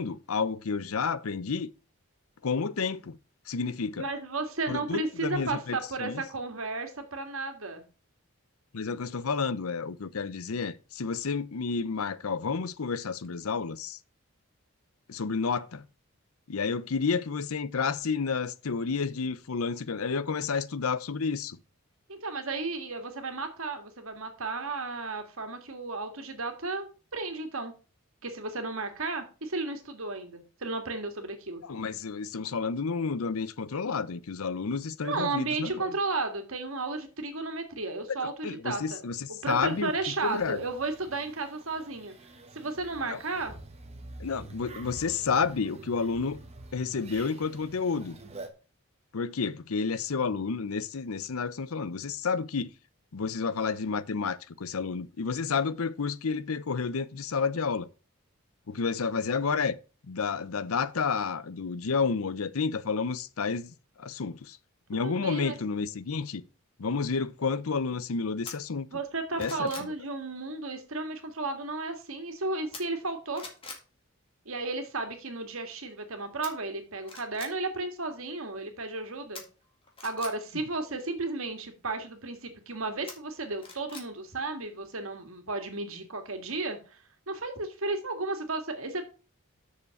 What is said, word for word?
algo que eu já aprendi com o tempo. Significa, Mas você não produto das precisa minhas passar por essa reflexões, conversa para nada. mas é o que eu estou falando, é, o que eu quero dizer é, se você me marca, ó, vamos conversar sobre as aulas, sobre nota, e aí eu queria que você entrasse nas teorias de fulano e ciclano, aí eu ia começar a estudar sobre isso. Então, mas aí você vai matar, você vai matar a forma que o autodidata aprende, então. Porque se você não marcar, e se ele não estudou ainda? Se ele não aprendeu sobre aquilo? Mas estamos falando num, do ambiente controlado, em que os alunos estão Não, envolvidos ambiente na aula. controlado. Eu tenho uma aula de trigonometria. Eu sou Então, autodidata. Você, você O sabe o professor é que chato. cobrar. Eu vou estudar em casa sozinha. Se você não marcar, Não, vo- você sabe o que o aluno recebeu enquanto conteúdo. Por quê? Porque ele é seu aluno nesse, nesse cenário que estamos falando. Você sabe o que você vai falar de matemática com esse aluno. E você sabe o percurso que ele percorreu dentro de sala de aula. O que você vai fazer agora é, da, da data do dia um ao dia trinta, falamos tais assuntos. Em algum tudo bem, momento mas no mês seguinte, vamos ver o quanto o aluno assimilou desse assunto. você tá Essa é a falando de pergunta. um mundo extremamente controlado. Não é assim. E se, e se ele faltou? E aí ele sabe que no dia X vai ter uma prova, ele pega o caderno, ele aprende sozinho, ele pede ajuda. Agora, se você simplesmente parte do princípio que uma vez que você deu, todo mundo sabe, você não pode medir qualquer dia, não faz diferença alguma. Você tá, você,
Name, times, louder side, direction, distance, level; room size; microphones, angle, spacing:
voice 1, 0.0-1.7 2.4-3.2 3.5-4.1 4.7-6.2 8.7-14.0 15.1-15.8 16.5-21.6 31.6-35.9 38.1-39.9 40.2-40.6 43.1-43.2 44.2-46.4 46.7-48.2 49.1-52.7 53.1-57.9 58.7-59.8 60.1-64.6 64.9-66.4 66.8-68.9 69.4-69.9, left 5 dB, 80° left, 0.6 m, -30 dB
voice 2, 4.0-7.8 22.1-27.7 28.2-31.6 35.0-39.0 39.3-42.1 42.6-43.6 65.0-65.6 68.9-73.4 74.5-79.4 80.0-87.0 87.3-89.0, right 3 dB, 70° right, 1.9 m, -34 dB
bird-park, 39.5-48.5, right 2 dB, 30° right, 1.2 m, -47 dB
sound 1, 68.4-68.6 69.1-69.9 72.7-73.1 73.3-73.8 76.4-76.5 77.0-77.5 79.3-80.3 83.1-84.1 84.4-84.5, left 3 dB, 25° left, 1.9 m, -43 dB
6.7 x 5.5 x 7.0 m
head